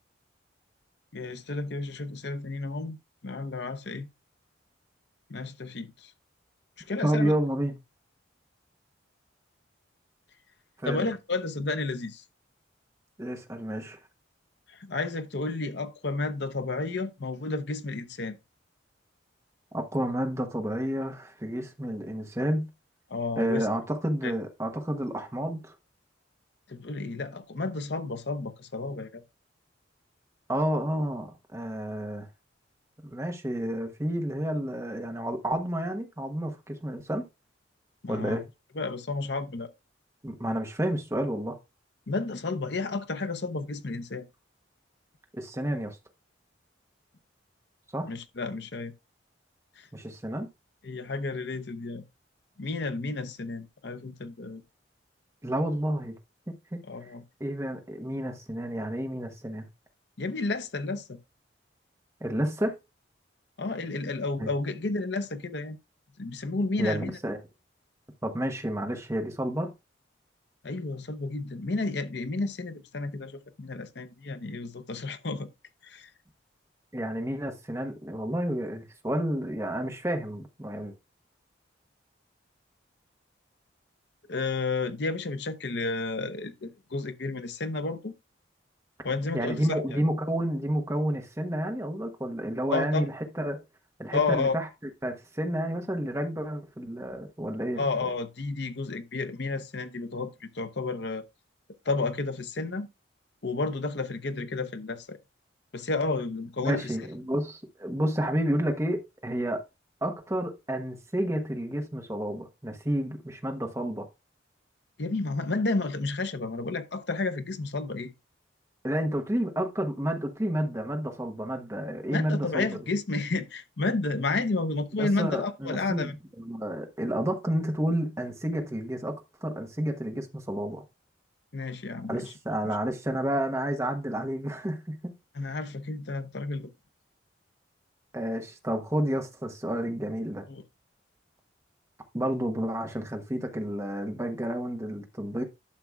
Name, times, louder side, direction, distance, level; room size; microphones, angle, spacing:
voice 1, 1.1-3.0 3.2-4.1 5.3-6.1 6.8-7.3 10.8-12.2 14.7-18.4 23.1-23.7 24.2-24.3 26.7-29.2 38.0-38.4 38.8-39.7 42.1-44.2 48.0-48.9 49.8-49.9 50.8-52.0 52.6-54.6 56.8-57.2 60.2-61.2 63.6-65.8 66.2-67.2 70.6-75.5 75.8-76.1 84.3-88.1 89.0-90.0 92.7-93.1 94.1-94.6 97.8-101.2 101.8-102.9 103.4-105.2 105.7-106.9 115.0-118.1 122.1-126.2 131.5-132.3 132.6-132.7 135.3-136.7 140.5-140.6, left 3 dB, 65° left, 0.8 m, -31 dB
voice 2, 7.0-7.7 10.8-11.1 13.2-14.0 19.7-22.7 23.4-25.7 30.5-32.3 33.0-37.2 38.1-38.4 40.2-41.6 45.3-46.0 47.9-48.1 49.9-50.5 55.4-56.1 56.5-56.8 57.4-59.7 62.2-62.7 64.4-64.5 66.8-67.4 68.2-69.7 76.9-80.9 89.3-93.6 94.0-94.7 95.0-97.8 106.6-109.6 110.0-114.1 118.8-122.7 125.0-126.1 126.4-130.8 132.1-135.1 138.1-140.4 142.1-145.4, right 1 dB, 15° right, 1.0 m, -30 dB
11.5 x 5.9 x 2.3 m
head